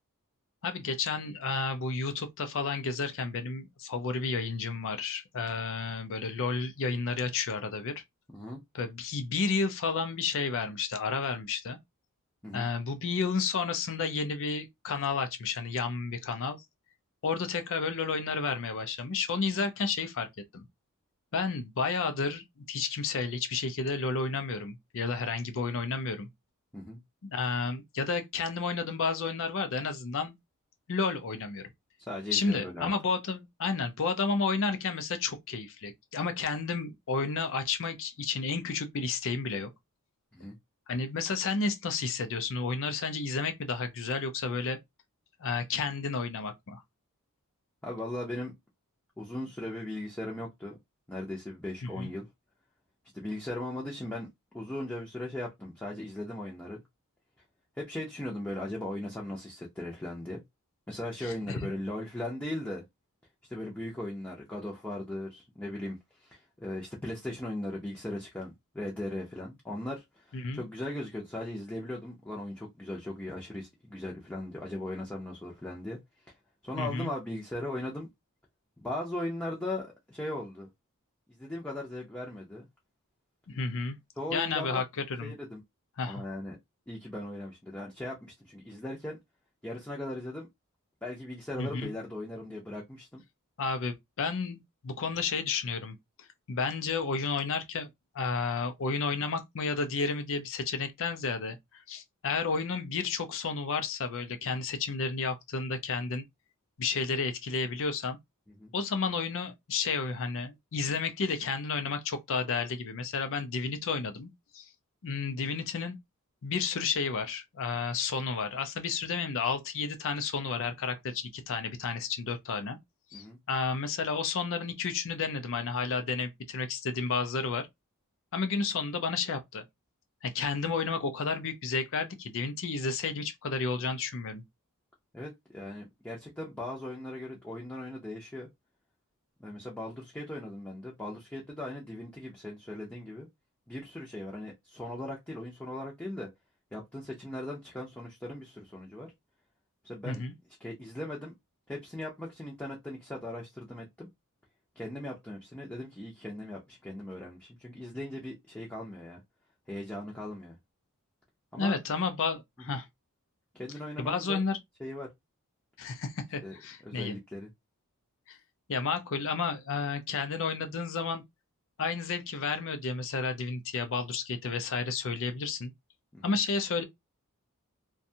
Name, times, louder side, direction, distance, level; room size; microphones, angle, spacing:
voice 1, 0.6-8.0 8.7-11.8 12.5-16.6 17.2-20.7 21.3-26.3 27.2-30.3 30.9-31.7 32.3-39.7 40.9-44.8 45.4-46.8 51.8-52.1 61.2-61.3 70.3-70.6 76.8-77.1 83.5-84.0 84.3-84.8 85.1-85.3 86.0-86.2 91.6-91.9 93.6-96.0 96.5-97.9 98.1-106.2 106.8-108.2 108.7-114.7 115.0-116.0 116.4-122.8 123.1-127.7 128.3-129.6 130.2-134.4 150.1-150.3 161.6-162.9 164.0-164.6 165.8-167.2 168.3-168.4 168.7-171.2 171.8-175.7 176.2-176.8, left 4 dB, 60° left, 0.5 m, -31 dB
voice 2, 32.1-32.9 40.3-40.6 47.8-48.5 49.2-50.8 51.1-52.3 53.1-56.8 57.8-60.4 60.9-62.8 63.5-76.0 76.2-76.4 76.6-78.1 78.8-80.7 81.4-82.6 84.2-84.8 85.2-85.6 86.0-86.6 86.9-89.2 89.6-90.5 91.0-93.2 108.6-108.7 123.1-123.4 135.1-138.5 139.4-143.3 143.7-146.3 146.7-149.1 149.8-150.2 150.6-151.3 151.7-154.1 154.8-159.2 159.7-160.6 161.5-161.8 162.6-162.8 163.5-164.4 164.8-165.1 166.4-166.6 166.8-167.5 176.1-176.4, left 1 dB, 5° left, 0.6 m, -38 dB
2.6 x 2.3 x 2.7 m
head